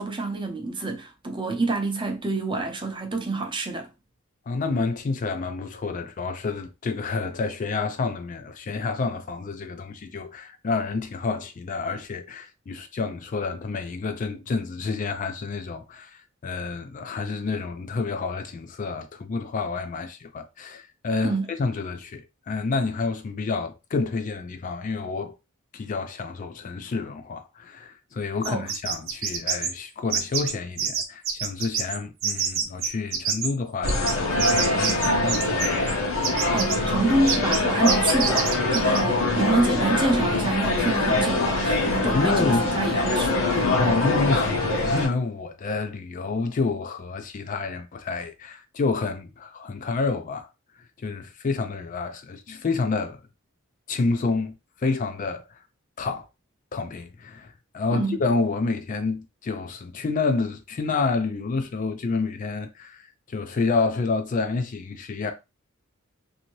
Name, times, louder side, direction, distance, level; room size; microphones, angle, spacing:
voice 1, 0.0-3.9 21.2-21.5 28.4-28.7 36.5-43.8 57.9-58.2, right 2 dB, 25° right, 0.6 m, -27 dB
voice 2, 4.5-25.4 25.7-37.0 42.1-42.7 43.8-50.5 50.8-53.2 53.9-55.6 56.0-56.3 56.7-65.3, left 4 dB, 40° left, 0.3 m, -29 dB
sound 1, 28.4-29.7 30.1-30.5 30.8-33.5 33.9-35.9 36.2-36.8 37.3-37.6 37.8-39.0, right 6 dB, 70° right, 0.7 m, -26 dB
sound 2, 33.8-45.1, left 2 dB, 75° left, 0.8 m, -23 dB
2.7 x 2.6 x 3.0 m
head